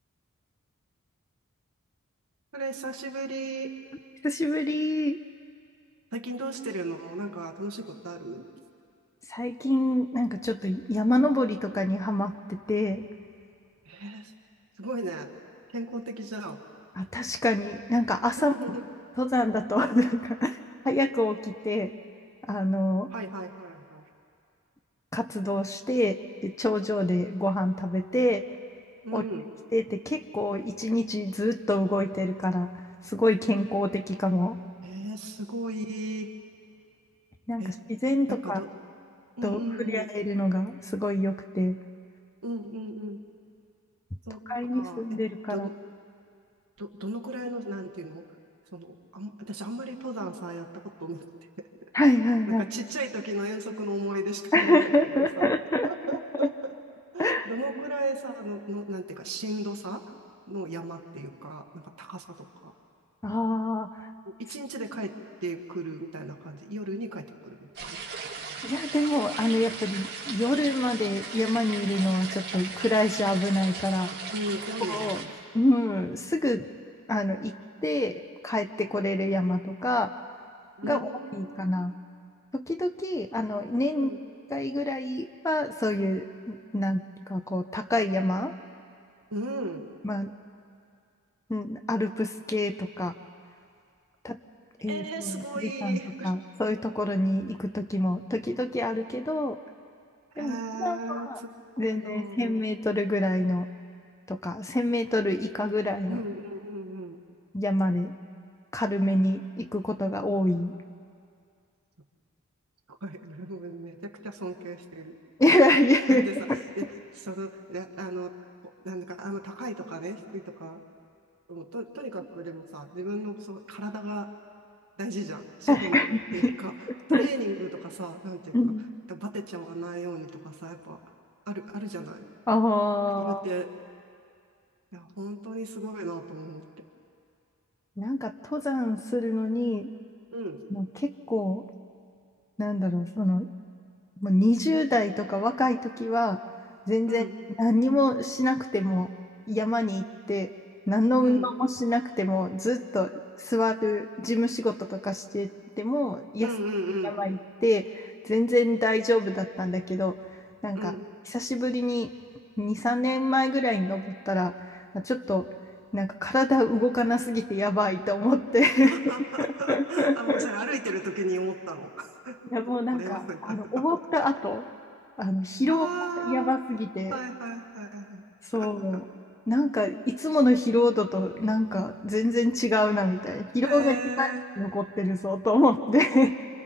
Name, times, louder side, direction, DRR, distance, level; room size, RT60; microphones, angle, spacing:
voice 1, 2.5-3.7 6.1-8.5 13.8-14.3 14.8-15.3 15.7-16.6 18.4-18.9 23.1-24.0 29.0-29.5 34.8-36.3 37.6-37.7 38.3-38.7 39.4-40.1 42.4-43.2 44.3-44.4 44.7-45.0 45.5-45.7 46.8-48.2 48.7-50.7 51.0-51.2 52.6-55.5 55.8-56.7 57.1-60.0 60.5-62.7 64.4-65.1 65.4-68.0 74.3-75.3 80.8-81.7 83.9-84.2 89.3-89.9 94.9-96.3 100.3-102.6 106.1-107.2 112.9-115.2 116.1-116.4 116.7-116.9 117.1-118.3 118.8-120.8 121.5-124.3 125.0-126.0 126.3-126.7 127.1-128.6 129.1-131.0 131.5-132.2 133.2-133.7 134.9-136.6 140.3-140.6 147.1-147.4 151.2-151.6 156.4-157.2 160.7-161.0 168.8-173.7 175.7-176.5 177.1-178.2 178.5-179.0 183.3-183.4 183.6-184.4, right 1 dB, 70° right, 3 dB, 1.7 m, -35 dB
voice 2, 4.2-5.2 9.3-13.0 17.0-18.5 19.2-20.6 20.8-21.9 22.5-23.1 25.1-28.4 29.1-29.2 29.7-32.7 33.0-34.6 37.5-37.7 38.0-38.6 39.4-41.8 44.5-45.7 51.9-52.7 54.5-55.9 56.3-56.5 57.2-57.5 63.2-63.9 68.6-74.1 74.9-75.2 75.5-76.7 77.1-77.6 77.8-80.1 80.8-81.9 82.5-84.1 84.5-87.0 87.3-88.5 90.0-90.3 91.5-93.1 94.2-94.4 94.8-96.0 96.2-99.6 100.4-101.4 101.8-103.7 104.3-106.2 107.5-108.1 108.7-110.7 115.4-116.3 125.7-126.5 127.1-127.3 128.5-128.8 132.5-133.4 138.0-139.9 140.7-141.6 142.6-143.5 144.2-146.4 146.9-147.2 147.6-149.1 149.5-150.5 150.9-153.1 153.4-155.5 155.8-156.5 157.0-160.2 160.6-160.9 161.3-162.1 162.6-164.5 164.9-165.5 165.9-169.0 169.4-170.5 172.5-174.6 175.2-175.9 176.2-177.2 178.5-179.0 179.5-186.3, left 1 dB, 15° left, 8 dB, 0.6 m, -26 dB
sound 1, 67.7-75.2, right 5 dB, 50° right, 2.0 m, -37 dB
28.5 x 27.0 x 4.2 m, 2.3 s
head